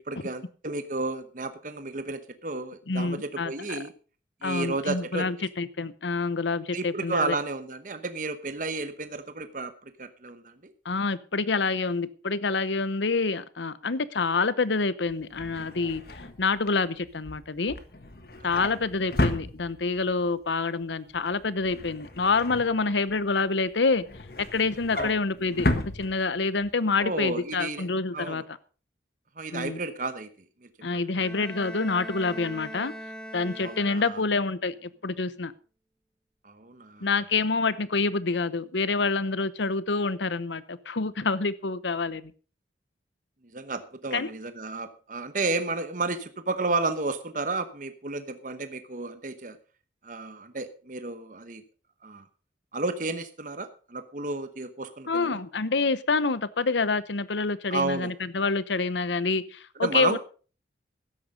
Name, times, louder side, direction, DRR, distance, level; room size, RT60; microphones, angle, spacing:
voice 1, 0.1-3.9 4.4-5.3 6.7-10.7 18.4-18.7 24.9-25.1 27.0-27.9 28.1-28.4 29.4-30.3 33.6-34.2 36.4-37.1 43.5-49.6 50.0-51.6 52.0-52.2 52.7-55.4 57.7-58.1 59.8-60.2, right 3 dB, 45° right, 10 dB, 1.0 m, -32 dB
voice 2, 2.9-3.8 4.4-7.4 10.8-16.0 16.4-17.8 18.4-24.0 24.5-28.4 29.5-29.8 30.8-32.9 33.3-35.5 37.0-42.3 44.1-44.3 55.1-60.2, left 4 dB, 80° left, 17 dB, 0.9 m, -27 dB
Drawer open or close, 15.1-20.1 20.5-20.8 21.1-23.3 23.7-26.7 27.1-27.3 27.5-27.6, left 1 dB, 55° left, 1.5 m, -33 dB
Bowed string instrument, 31.2-34.4, equal, 5° left, 1.4 m, -41 dB
13.0 x 10.0 x 5.3 m, 0.38 s
head